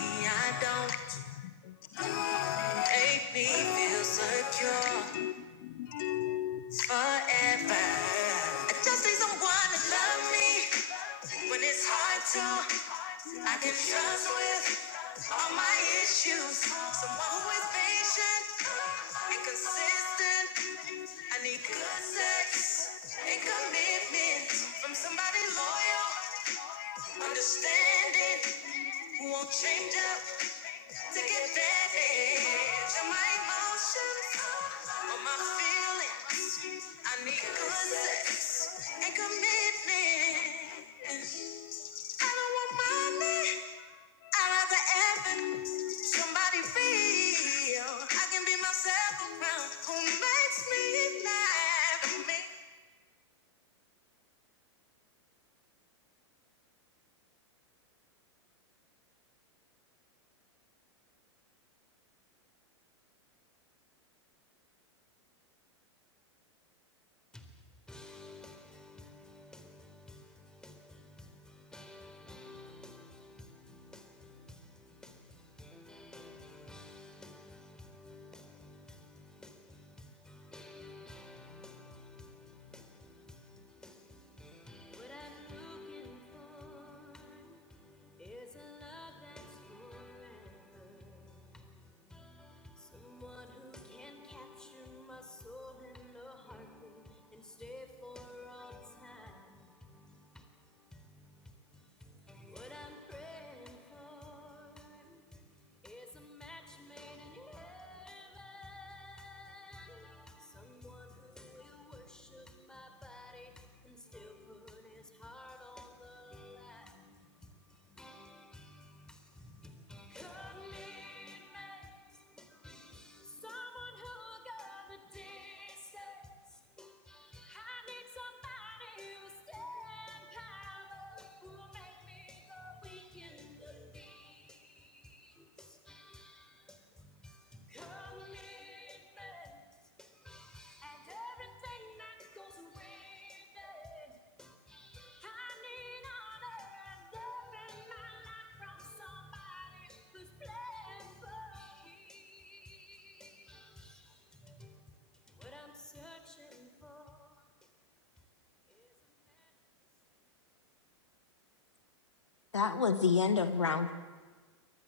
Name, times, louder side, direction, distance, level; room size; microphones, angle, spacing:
voice 1, 0.0-52.5, left 11 dB, 50° left, 1.3 m, -31 dB
voice 2, 67.3-157.7 158.7-159.5, left 1 dB, 5° left, 3.9 m, -51 dB
voice 3, 162.5-163.9, left 5 dB, 75° left, 1.6 m, -28 dB
27.5 x 25.0 x 7.6 m
figure-of-eight pair, 100°, 15 cm